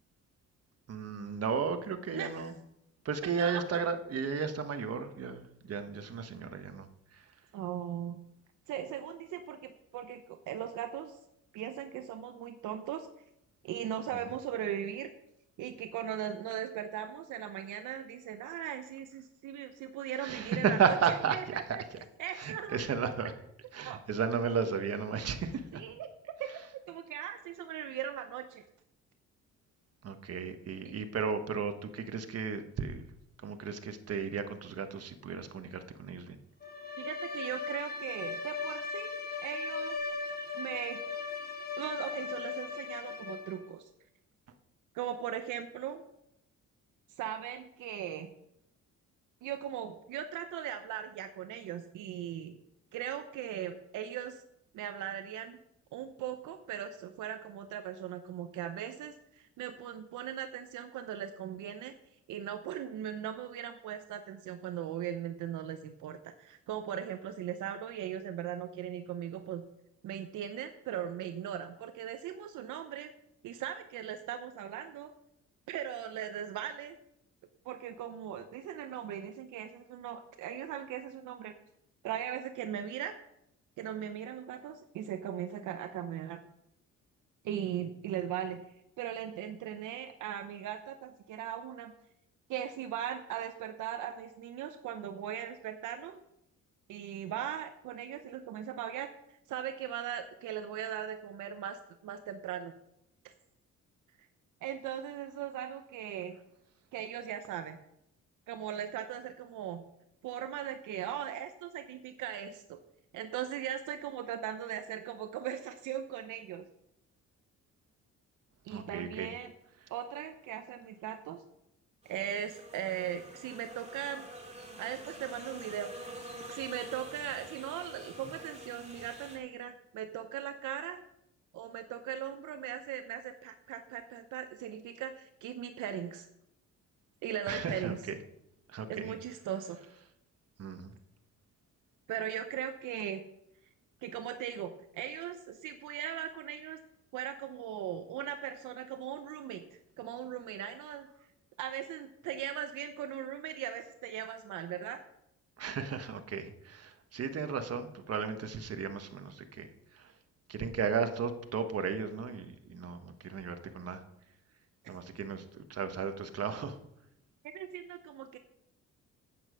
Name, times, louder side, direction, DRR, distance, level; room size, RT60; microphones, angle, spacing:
voice 1, 0.9-2.5 3.0-6.9 7.1-7.2 20.2-21.6 22.4-23.3 23.7-25.8 30.0-33.0 33.4-36.4 118.7-119.3 137.5-138.2 138.7-139.1 140.6-140.9 155.6-159.7 159.9-160.1 160.5-164.0 164.9-166.8, right 6 dB, 55° right, 8 dB, 1.4 m, -34 dB
voice 2, 2.1-2.5 3.2-3.6 7.5-8.2 8.7-11.2 11.5-13.1 13.6-15.1 15.6-21.8 22.2-23.1 23.8-24.0 25.7-26.1 26.4-26.5 26.9-28.6 30.8-31.0 37.0-40.0 40.5-41.0 41.8-43.9 44.9-46.0 47.2-48.3 49.4-52.6 52.9-54.4 54.7-55.6 55.9-61.9 62.3-69.6 70.0-73.1 73.4-75.1 75.7-77.0 77.6-81.5 82.0-83.2 83.8-86.4 87.4-88.6 89.0-91.9 92.5-96.2 96.9-99.1 99.5-102.7 103.2-103.3 104.6-106.4 106.9-107.8 108.5-109.8 110.2-112.8 113.1-116.6 118.6-119.5 119.9-121.4 122.0-124.3 124.8-126.2 126.5-131.0 131.5-136.3 137.2-138.0 138.9-139.8 142.1-143.2 144.0-146.8 147.1-149.6 150.0-151.1 151.6-155.0 164.8-164.9 167.5-168.4, right 10 dB, 85° right, 8 dB, 0.8 m, -39 dB
Bowed string instrument, 36.6-43.7, left 4 dB, 30° left, 1.7 m, -38 dB
sound 1, 122.0-129.4, right 1 dB, 20° right, 2.5 m, -47 dB
8.8 x 8.8 x 6.3 m, 0.80 s
cardioid pair, 90°, 30 cm